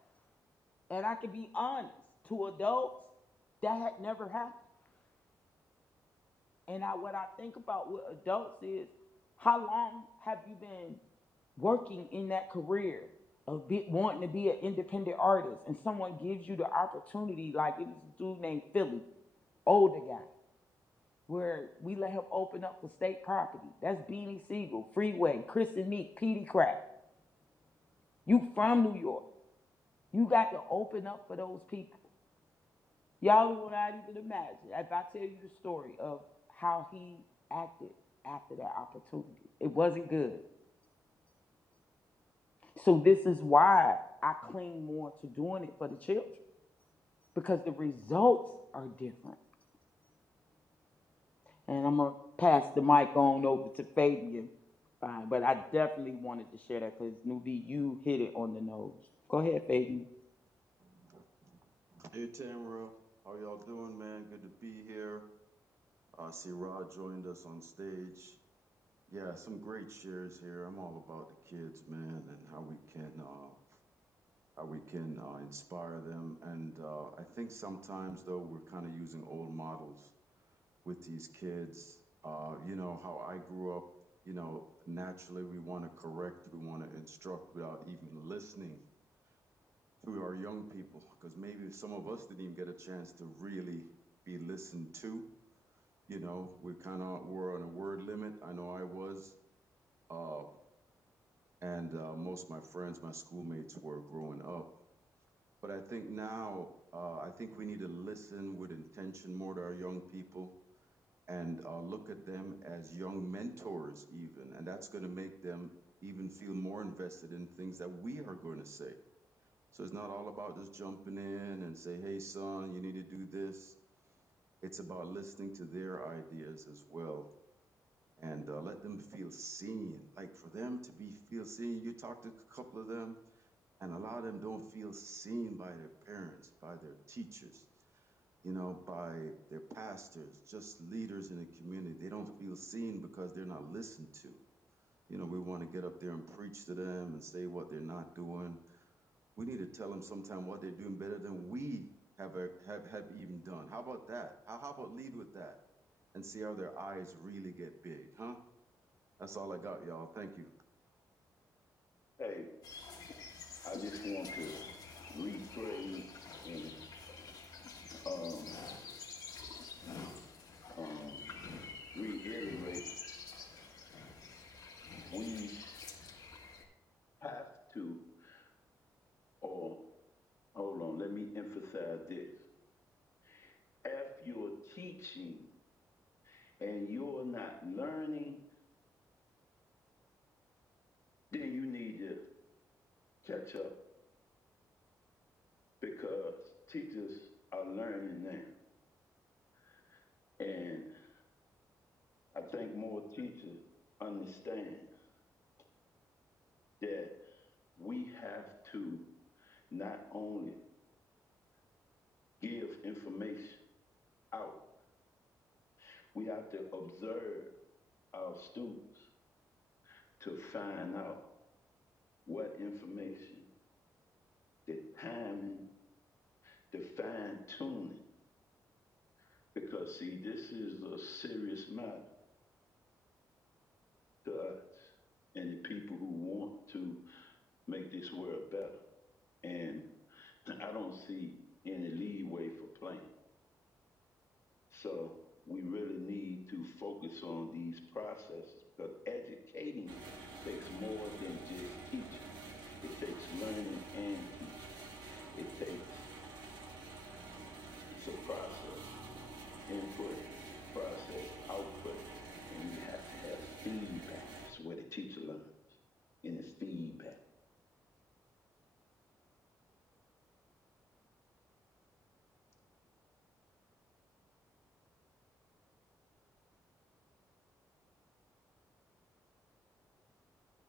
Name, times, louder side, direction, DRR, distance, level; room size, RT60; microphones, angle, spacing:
voice 1, 0.9-1.9 2.2-2.9 3.6-4.5 6.7-8.9 9.4-11.0 11.6-13.1 13.5-19.0 19.7-20.2 21.3-26.8 28.3-29.2 30.1-31.8 33.2-36.2 36.5-37.2 37.5-37.9 38.2-38.9 39.1-39.3 39.6-40.4 42.6-44.0 44.2-46.3 47.4-48.4 48.7-49.3 51.7-54.5 55.0-58.9 59.3-60.0, left 3 dB, 20° left, 9 dB, 0.3 m, -32 dB
voice 2, 60.8-61.6 61.9-62.9 63.2-65.2 66.2-68.4 69.1-73.6 74.6-80.1 80.8-83.8 84.2-88.8 90.0-93.9 94.3-95.2 96.1-99.3 100.1-100.5 101.6-104.6 105.6-110.5 111.3-115.7 116.0-119.0 119.7-123.7 124.6-127.3 128.2-133.2 133.8-137.7 138.4-144.4 145.1-148.9 149.4-151.9 152.2-155.6 156.1-158.4 159.2-160.5, right 2 dB, 40° right, 8 dB, 0.8 m, -44 dB
voice 3, 162.2-162.5 163.6-164.7 165.1-166.1 166.4-166.7 167.9-168.8 170.7-171.3 171.9-172.8 173.6-174.0 175.1-175.8 177.2-178.5 179.4-179.8 180.5-182.5 183.2-183.6 183.8-185.5 186.2-188.4 191.3-192.2 193.2-193.7 195.8-198.5 199.5-200.0 200.4-201.2 202.3-203.6 204.0-205.0 206.8-207.5 207.8-209.0 209.4-210.6 212.4-213.6 214.3-214.6 215.8-217.5 218.1-219.1 219.8-221.2 222.3-223.5 224.7-225.7 226.4-228.0 229.2-232.1 234.2-234.9 235.3-237.4 237.7-238.8 239.4-241.4 241.6-243.1 244.7-245.2 245.4-252.2 252.5-254.7 255.0-256.0 257.9-258.8 259.7-260.2 260.7-265.5 266.2-267.2, left 3 dB, 40° left, 2 dB, 1.5 m, -43 dB
sound 1, 162.6-176.6, left 4 dB, 65° left, 1.8 m, -49 dB
sound 2, 249.9-264.5, right 3 dB, 85° right, 1.4 m, -49 dB
13.5 x 9.4 x 2.3 m, 0.87 s
cardioid pair, 105°, 7 cm